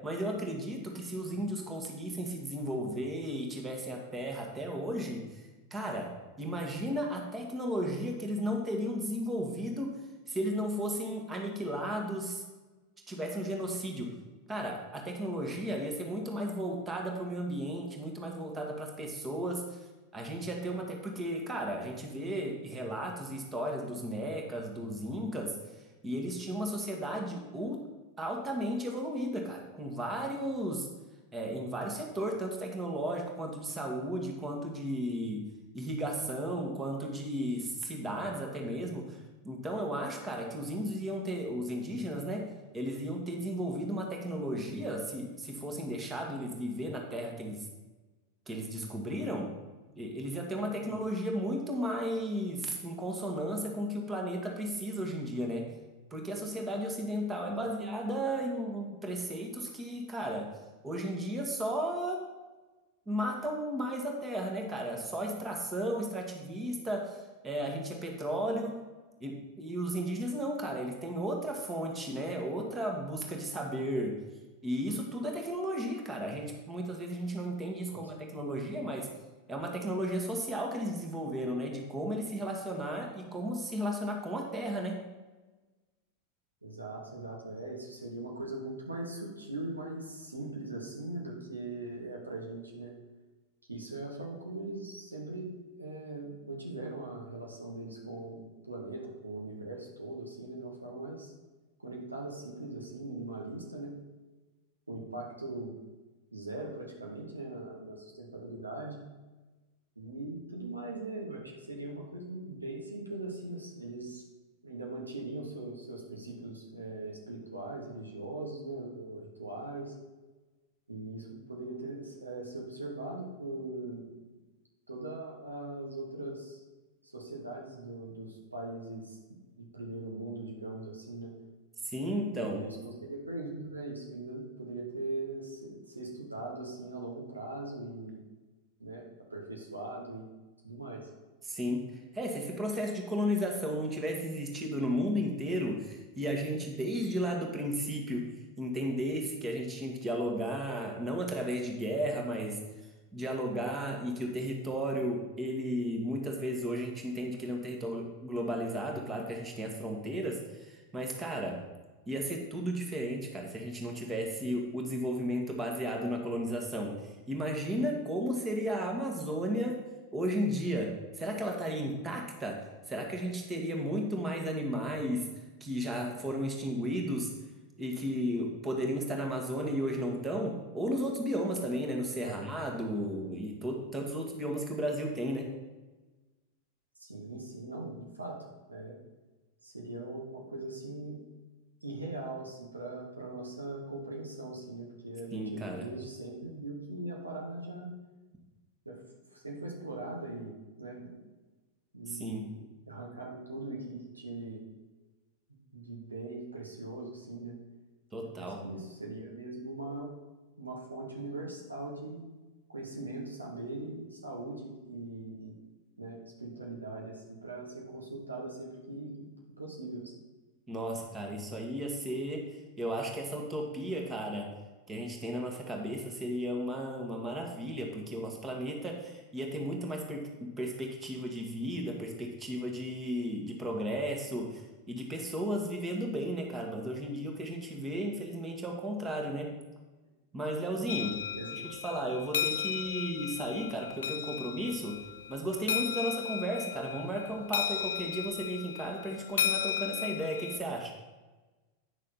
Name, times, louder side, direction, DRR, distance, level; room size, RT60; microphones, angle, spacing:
voice 1, 0.0-5.4 5.7-10.0 10.3-12.4 13.1-14.2 14.5-19.9 20.1-25.6 26.0-27.8 28.2-30.9 31.3-35.5 35.7-39.2 39.4-47.7 48.5-49.5 50.0-55.7 56.1-60.5 60.8-62.3 63.1-68.8 69.2-74.2 74.6-79.1 79.5-85.0 131.8-132.7 141.4-152.6 153.1-161.7 162.1-169.8 170.1-175.3 175.6-177.3 177.8-185.5 195.3-195.9 202.1-202.5 208.1-208.6 220.7-224.5 224.9-239.6 240.3-241.2 241.5-245.0 245.3-250.9, equal, 15° right, 1 dB, 1.8 m, -34 dB
voice 2, 86.6-92.9 93.7-95.5 95.8-101.3 101.8-103.9 104.9-105.8 106.3-109.0 110.0-114.2 114.6-119.9 120.9-124.1 124.9-126.6 127.0-129.2 129.5-131.3 132.3-138.2 138.8-139.0 139.3-140.2 140.6-141.1 182.2-182.4 187.0-188.4 188.7-189.0 189.6-191.2 191.8-197.9 198.9-199.0 199.3-201.2 201.9-204.6 205.7-207.6 208.6-210.1 210.6-212.4 212.7-215.6 216.0-219.3 219.6-220.1 241.3-241.6, right 2 dB, 80° right, 0 dB, 1.6 m, -40 dB
sound 1, 240.9-250.6, left 9 dB, 60° left, 0.3 m, -35 dB
9.9 x 6.3 x 4.3 m, 1.2 s
figure-of-eight pair, 90°, 0 cm